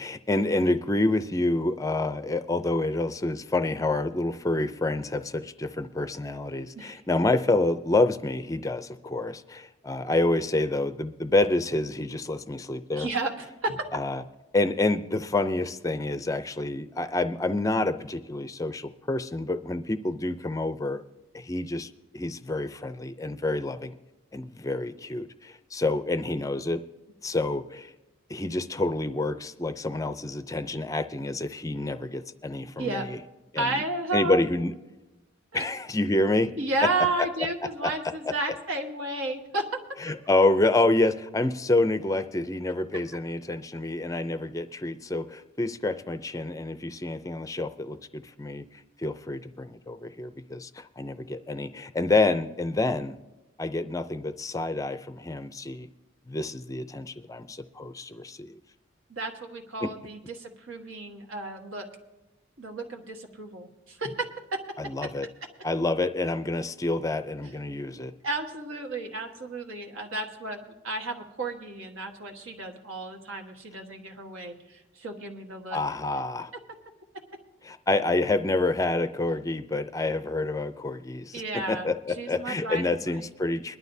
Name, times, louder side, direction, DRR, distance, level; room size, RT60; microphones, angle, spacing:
voice 1, 0.0-13.1 13.9-14.2 14.5-21.0 21.3-23.9 24.3-26.8 27.2-27.9 28.3-33.2 33.5-33.8 34.1-34.7 35.5-36.5 37.8-37.9 40.0-48.6 49.0-53.2 53.6-55.9 56.3-58.5 59.8-59.9 64.8-65.3 65.6-68.1 75.7-76.5 77.6-83.8, left 2 dB, 15° left, 11 dB, 0.4 m, -28 dB
voice 2, 13.0-13.9 32.8-33.1 33.6-34.4 35.5-35.6 36.6-39.7 59.1-61.9 62.6-64.3 68.2-75.8 81.3-81.9 82.2-83.3, right 2 dB, 80° right, 2 dB, 1.5 m, -32 dB
21.5 x 11.5 x 2.7 m, 1.1 s
head